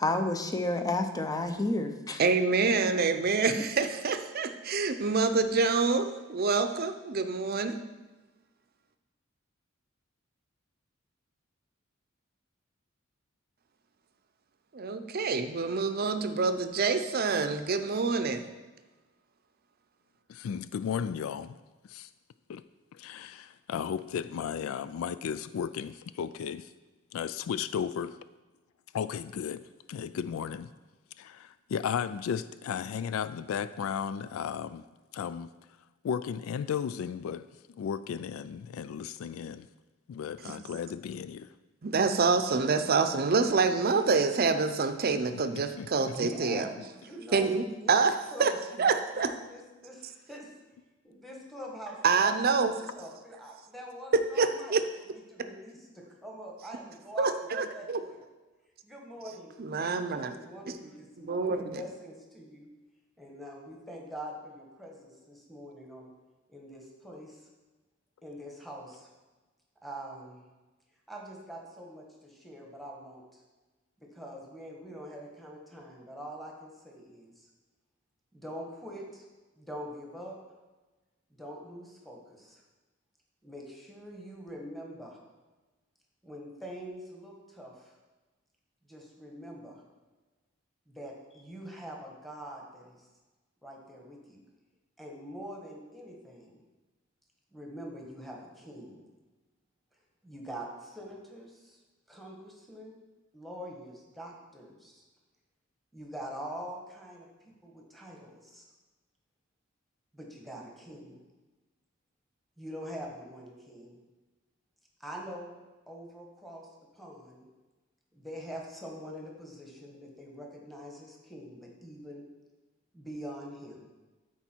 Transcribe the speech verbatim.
I will share after I hear. Amen, amen. Mother Joan, welcome. Good morning. Okay, we'll move on to Brother Jason. Good morning. Good morning, y'all. I hope that my uh, mic is working okay. I switched over. Okay, good. Hey, good morning. Yeah, I'm just uh, hanging out in the background. Um, I'm working and dozing, but working in and listening in. But I'm glad to be in here. That's awesome. That's awesome. Looks like Mother is having some technical difficulties here. Can you? Uh, this clubhouse. I know. That wasn't to release to come up. I had to go out and that quick. Good morning. My, my. Lord, blessings to you. And uh, we thank God for your presence this morning on in this place, in this house. Um, I've just got so much to share, but I won't, because we ain't, we don't have that kind of time. But all I can say is, don't quit, don't give up, don't lose focus. Make sure you remember, when things look tough, just remember that you have a God that is right there with you. And more than anything, remember you have a king. You got senators, congressmen, lawyers, doctors. You got all kind of people with titles, but you got a king. You don't have the one king. I know over across the pond, they have someone in a position that they recognize as king, but even beyond him,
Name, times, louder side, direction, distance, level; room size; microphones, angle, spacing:
voice 1, 0.0-2.2, left 2 dB, 20° left, 0.6 m, -29 dB
voice 2, 2.2-7.8 14.7-18.4 40.4-40.6 41.8-46.7 47.3-48.1 48.4-48.5 48.8-49.3 52.0-52.7 54.1-54.8 57.2-58.0 59.6-60.3 61.2-61.8, right 4 dB, 50° right, 0.6 m, -27 dB
voice 3, 20.3-21.6 21.9-22.1 22.5-22.6 22.9-26.7 27.1-28.2 28.9-30.7 31.2-34.8 35.1-35.5 36.0-39.7 40.1-41.5 45.5-46.6, left 7 dB, 90° left, 0.3 m, -35 dB
voice 4, 46.0-47.5 47.8-47.9 48.3-48.6 49.1-49.2 49.5-50.5 51.0-54.8 55.1-58.2 58.8-62.7 63.2-66.1 66.5-67.4 68.2-69.1 69.8-70.4 71.1-73.4 74.0-77.5 78.3-79.2 79.6-80.4 81.4-82.6 83.4-85.2 86.2-87.9 88.8-89.8 90.9-93.1 93.6-94.4 95.0-96.5 97.5-99.0 100.2-101.8 102.1-103.0 103.3-105.0 105.9-108.6 110.1-111.2 112.6-114.0 115.0-115.6 115.9-116.7 116.9-117.5 118.1-122.2 122.9-123.9, equal, ahead, 1.4 m, -44 dB
12.5 x 4.6 x 4.5 m
head